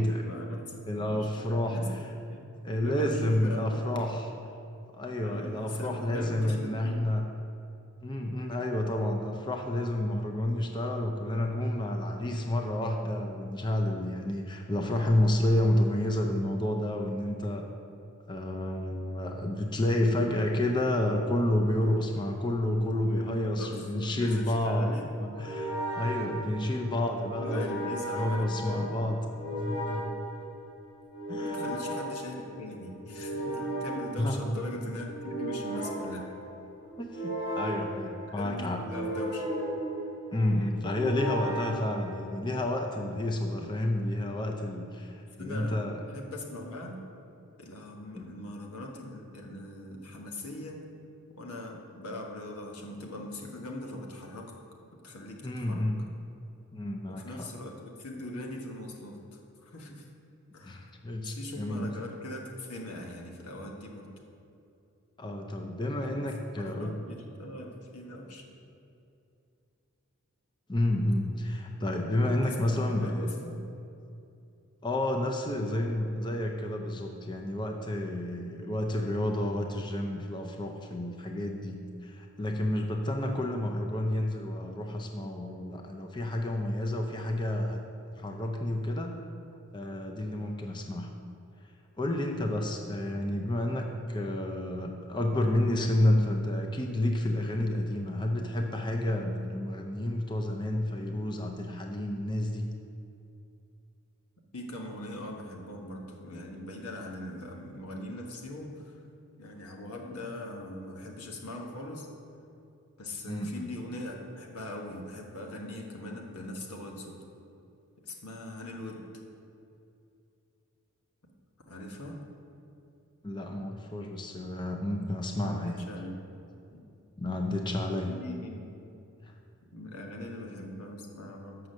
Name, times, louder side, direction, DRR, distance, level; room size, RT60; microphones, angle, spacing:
voice 1, 0.0-2.0 2.3-4.2 5.2-7.0 23.0-25.1 27.4-29.2 31.4-36.3 38.3-39.4 43.5-43.8 45.2-47.0 47.6-50.8 51.3-54.6 54.9-55.9 57.1-60.1 60.5-60.9 61.2-64.1 66.0-66.3 66.6-68.6 72.3-73.6 104.5-109.0 109.4-112.1 113.0-117.2 118.0-119.1 121.2-121.3 121.7-122.2 125.3-126.2 126.7-126.9 127.9-128.8 129.7-131.6, left 1 dB, 85° left, 1 dB, 1.3 m, -41 dB
voice 2, 0.9-1.8 2.6-4.3 4.9-7.2 8.0-17.6 18.3-27.8 28.1-29.1 29.5-30.2 31.3-31.7 34.2-34.4 37.0-38.8 40.3-46.0 48.1-48.3 55.4-56.0 56.7-57.5 60.7-61.9 65.2-67.0 70.7-73.3 74.8-87.8 88.1-89.1 89.7-91.1 92.0-102.7 113.3-113.7 123.2-125.9 127.2-128.1 129.2-129.3, left 1 dB, 20° left, 2 dB, 0.5 m, -30 dB
sound 1, 24.3-42.6, right 1 dB, 50° left, 2.3 m, -36 dB
7.8 x 6.1 x 6.5 m, 2.7 s
head